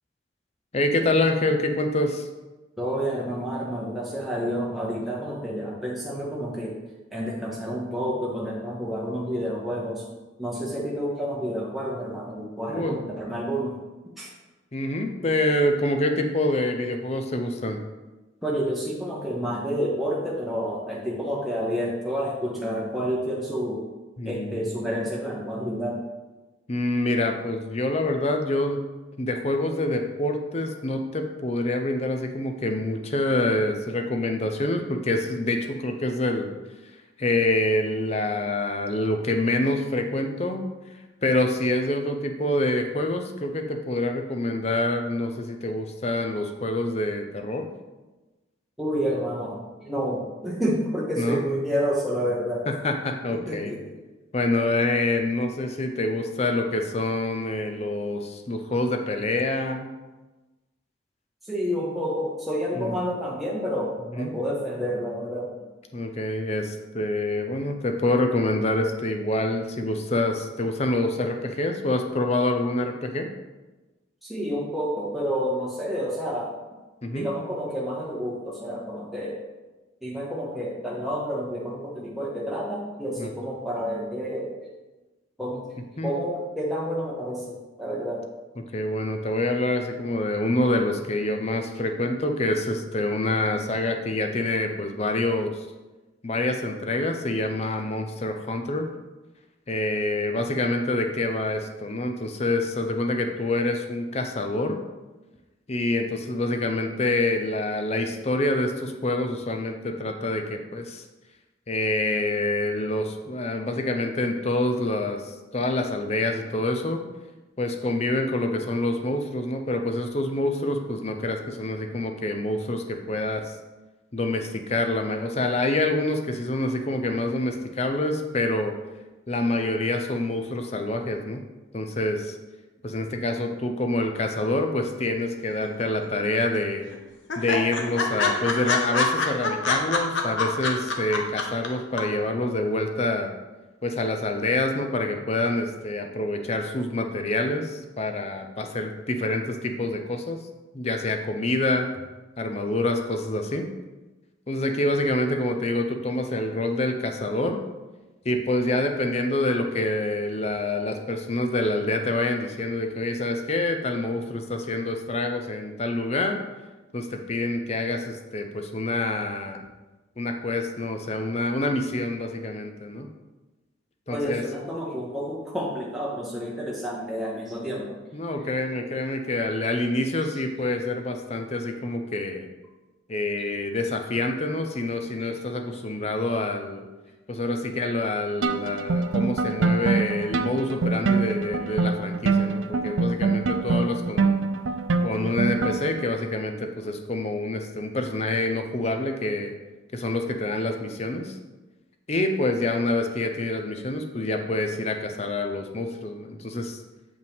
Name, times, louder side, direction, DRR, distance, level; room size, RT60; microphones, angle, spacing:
voice 1, 0.7-2.3 12.7-13.0 14.7-17.8 24.2-24.6 26.7-28.8 29.2-36.5 37.2-47.7 51.2-51.4 52.7-53.7 54.3-59.9 62.7-62.9 64.1-64.3 65.9-73.3 77.0-77.3 83.2-83.3 86.0-86.1 88.7-95.7 96.2-98.9 99.7-104.8 105.7-111.0 111.7-117.0 117.6-123.5 124.1-128.7 129.3-131.5 131.7-132.3 132.8-136.9 137.4-143.3 143.8-150.4 150.7-151.9 152.4-153.7 154.5-157.6 158.2-166.4 166.9-169.6 170.2-173.1 174.1-174.4 177.7-177.8 178.1-182.5 183.1-186.9 187.3-194.4 195.0-199.5 199.9-201.4 202.1-206.8, left 2 dB, 35° left, 5 dB, 0.6 m, -26 dB
voice 2, 2.8-6.8 7.1-10.1 10.4-13.8 14.2-14.3 18.4-23.8 24.2-26.0 48.8-52.6 53.5-53.9 61.4-65.5 74.2-76.5 77.1-79.4 80.0-84.5 85.4-88.2 174.1-178.0 185.2-185.3, equal, ahead, -6 dB, 0.9 m, -29 dB
sound 1, 135.6-136.3 136.5-136.6 136.9-137.0 137.3-141.7 142.0-142.1, left 4 dB, 75° left, 0.9 m, -25 dB
sound 2, 188.4-196.1, right 4 dB, 85° right, 0.5 m, -25 dB
7.9 x 5.1 x 3.6 m, 1.1 s
head